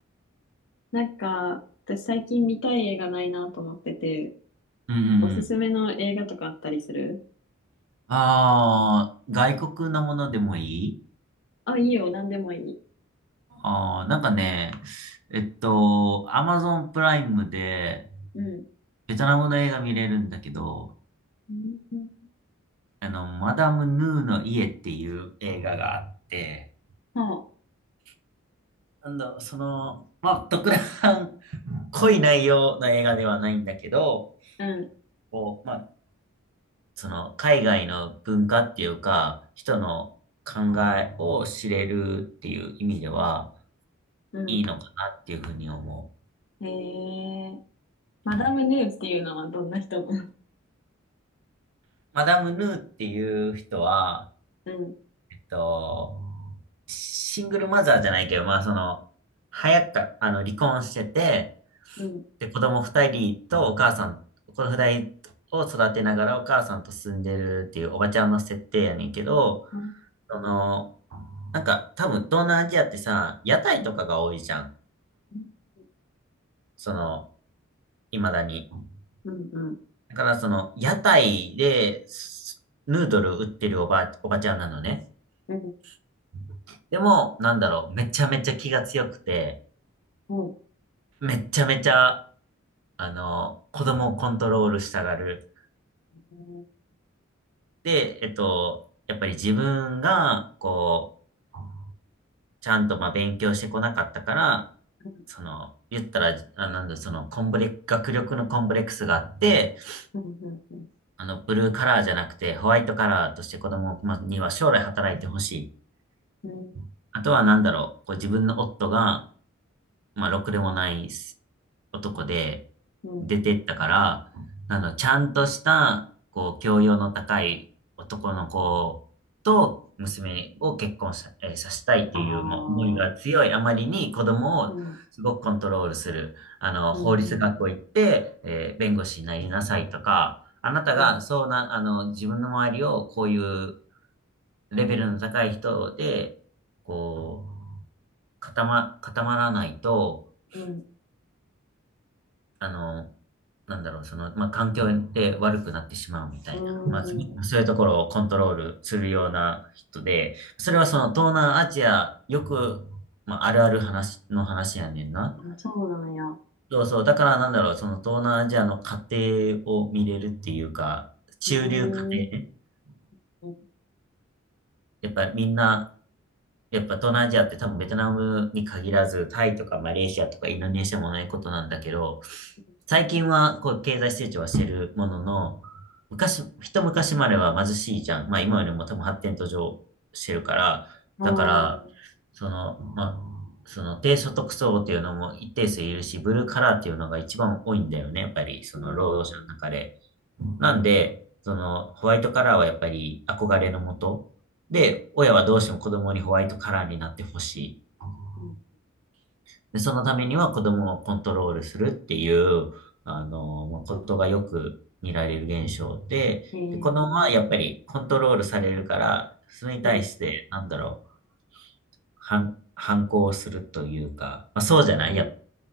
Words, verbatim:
なんか、私最近見たい映画ないなと思ってて、うんうんおすすうん。めの映画とかあったりする？ああ、外国のものでもいい？あ、いいよ、なんでもいい。ああー、なんかね、えっと、アマゾンプライムでうん。ベトナムの映画見れるんだけど、うんあの、マダム・ヌーの家っていう映画があって、はなんだ、その、まあ、特段濃い内容の映画ではないんだけど、あ、うん、こう、まあ、その海外の文化っていうか、人の考えを知れるっていう意味では、うん。いいのかなっていうふうに思へえ。マダム・ヌーっていうのはどんな人なの？う。マダム・ヌーっていう人は、うん、えっと、シングルマザーじゃないけど、まあその、早く、あの、離婚してて、うん、で、子供二人とお母さん、この二人を育てながらお母さんと住んでるっていうおばちゃんの設定やねんけど、うん、その、なんか多分東南アジアってさ、屋台とかが多いじゃん。その、未だに。うん、うん。だからその、屋台で、スヌードル売ってるおば、おばちゃんなのね。うん、でも、なんだろう、めちゃめちゃ気が強くて、うん。めちゃめちゃ、あの、子供をコントロールしたがる。で、えっと、やっぱり自分が、こう、ちゃんとまあ勉強してこなかったから、その、言ったら、あなんだ、その、コンプレック、学力のコンプレックスがあって、うん、うん、うん。あの、ブルーカラーじゃなくて、ホワイトカラーとして子供には将来働いてほしい。うん。あとはなんだろう、こう自分の夫が、まあ、ろくでもない男でうん。出てったから、あの、ちゃんとした、こう、教養の高い男の子と娘を結婚さ、えーさせたいってあいうも思いがあ。強いあまりに子供をうん、すごくコントロールする。あの、うん、法律うん。学校行って、えー弁護士になりなさいとか、あなたがうん。そうな、あの、自分の周りをこういうレベルの高い人で、こう、固ま、固まらないと、うん。あの、なんだろう、その、まあ、環境で悪くなってしまうみたういな。まあ、すごん。くそういうところをコントロールするような人で、それはその東南アジア、よく、まあ、あるある話の話やねんな。あ、そうなんや。そうそう。だからなんだろう、その東南アジアの家庭を見れるっていうか、へ中流家庭え。ね。うん、やっぱみんな、やっぱ東南アジアって多分ベトナムに限らず、タイとかマレーシアとかインドネシアもないことなんだけど、最近はこう経済成長はしてるものの、昔、一昔までは貧しいじゃん。まあ今よりも多分発展途上してるから、あだから、あ。その、まあ、その低所得層っていうのも一定数いるし、ブルーカラーっていうのが一番多いんだよね、やっぱり、その労働者の中で。なんで、そのホワイトカラーはやっぱり憧れのもと。で、親はどうしても子供にホワイトカラーになってほしい。うん。で、そのためには子供をコントロールするっていう、あの、まあことがよく見られる現象で、で、子へえ。供はやっぱりコントロールされるから、それに対うん。して、なんだろう、反、反抗するというか、まあ、そうじゃないや、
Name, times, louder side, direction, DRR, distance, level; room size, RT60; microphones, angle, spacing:
voice 1, 0.9-1.6 1.9-4.3 5.2-7.2 11.7-12.7 18.3-18.6 21.5-22.1 27.1-27.4 34.6-34.9 44.3-44.6 46.6-47.6 48.2-50.3 54.7-54.9 62.0-62.2 69.7-69.9 70.3-70.5 75.3-75.5 79.2-79.8 85.5-85.7 90.3-90.5 96.4-96.6 110.2-110.9 116.4-116.7 123.0-123.3 132.1-133.1 134.7-134.9 136.9-137.6 141.0-141.2 150.5-150.8 156.5-157.3 165.4-166.4 171.5-172.3 173.4-173.5 191.2-191.8 198.8-199.2 204.8-204.9 208.4-208.5 216.5-217.3 219.8-220.0 225.1-225.2, left 3 dB, 60° left, 6 dB, 0.5 m, -29 dB
voice 2, 4.9-5.4 8.1-10.9 13.5-18.0 19.1-20.9 23.0-26.0 26.3-26.6 29.0-31.3 31.6-34.2 35.3-35.8 37.0-39.3 39.7-40.1 40.5-43.4 44.5-46.0 48.3-48.4 52.1-54.2 55.5-56.3 56.9-59.0 59.5-61.4 61.9-62.0 62.5-64.2 64.6-65.1 65.5-69.6 70.3-70.8 71.1-71.3 71.5-74.7 76.8-77.2 78.1-78.8 80.1-82.5 82.9-85.0 86.3-86.4 86.7-89.5 91.2-92.2 93.0-95.4 97.8-98.8 99.1-101.0 101.5-101.7 102.6-104.6 105.3-110.0 111.2-115.7 117.1-119.2 120.2-121.3 121.9-122.6 123.2-126.0 126.4-127.6 128.1-128.9 129.4-129.7 130.0-140.3 140.6-143.7 144.7-146.3 146.9-147.6 148.4-150.2 152.6-153.1 153.7-156.6 156.8-159.6 159.9-162.8 163.3-165.3 166.7-171.0 171.4-172.4 175.0-175.8 176.7-182.5 182.9-185.7 186.1-189.7 190.1-190.8 191.2-191.8 192.4-199.9 200.4-201.1 201.5-204.2 204.7-207.7 208.0-208.3 209.7-212.7 213.1-214.7 215.0-216.4 216.8-219.3 219.5-221.0 222.2-222.5 222.8-225.2, right 3 dB, 90° right, 8 dB, 0.5 m, -24 dB
3.3 x 2.0 x 2.6 m, 0.43 s
head